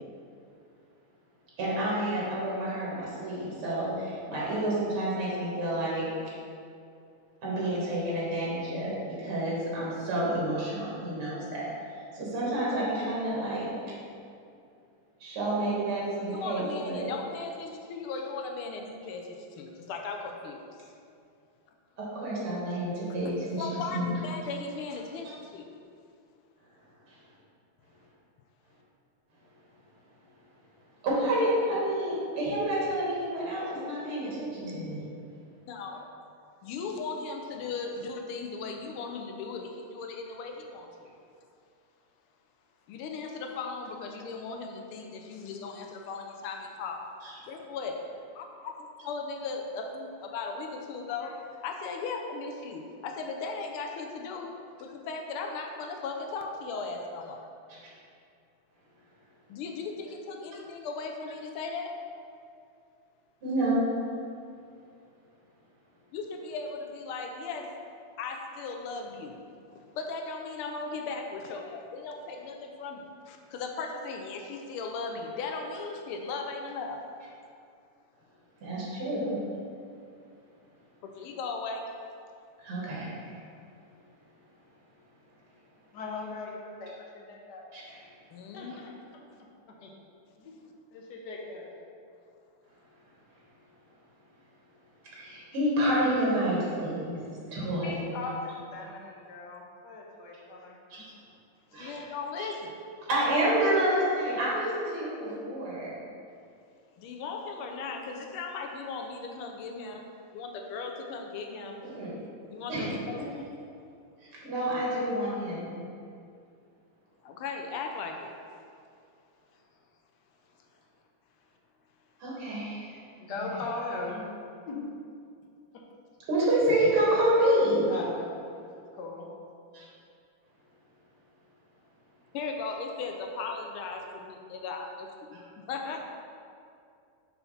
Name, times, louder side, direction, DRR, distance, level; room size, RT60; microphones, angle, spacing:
voice 1, 1.6-6.1 7.4-11.7 12.1-13.7 15.2-17.1 22.0-24.2 27.1-27.2 31.0-35.0 47.2-47.3 57.8-57.9 63.4-63.9 78.6-79.4 82.6-83.1 87.7-88.0 95.1-97.2 97.5-98.0 100.9-101.0 101.7-102.1 102.4-102.5 103.0-106.0 111.8-112.2 112.7-112.9 114.2-115.8 122.2-123.0 123.3-123.4 126.3-127.9 129.7-129.8, right 1 dB, 85° right, -6 dB, 2.6 m, -29 dB
voice 2, 16.3-20.7 23.6-25.7 33.6-33.7 35.6-36.0 36.6-41.1 42.9-47.1 47.4-48.0 48.3-51.3 51.6-54.5 54.8-57.5 59.5-61.9 66.1-67.7 68.2-69.4 69.8-77.0 81.0-81.9 88.3-88.8 101.7-102.7 107.0-110.0 110.3-111.8 112.5-113.2 117.2-118.3 132.3-135.4 135.7-136.0, left 4 dB, 85° left, 3 dB, 1.6 m, -37 dB
voice 3, 85.9-87.7 88.5-88.9 89.8-89.9 90.4-90.5 90.9-91.7 97.6-100.8 123.2-124.3 124.7-124.8 125.7-125.8 127.9-128.6 128.9-129.3, left 3 dB, 60° left, -1 dB, 1.3 m, -39 dB
5.7 x 4.3 x 5.5 m, 2.4 s
omnidirectional pair, 2.3 m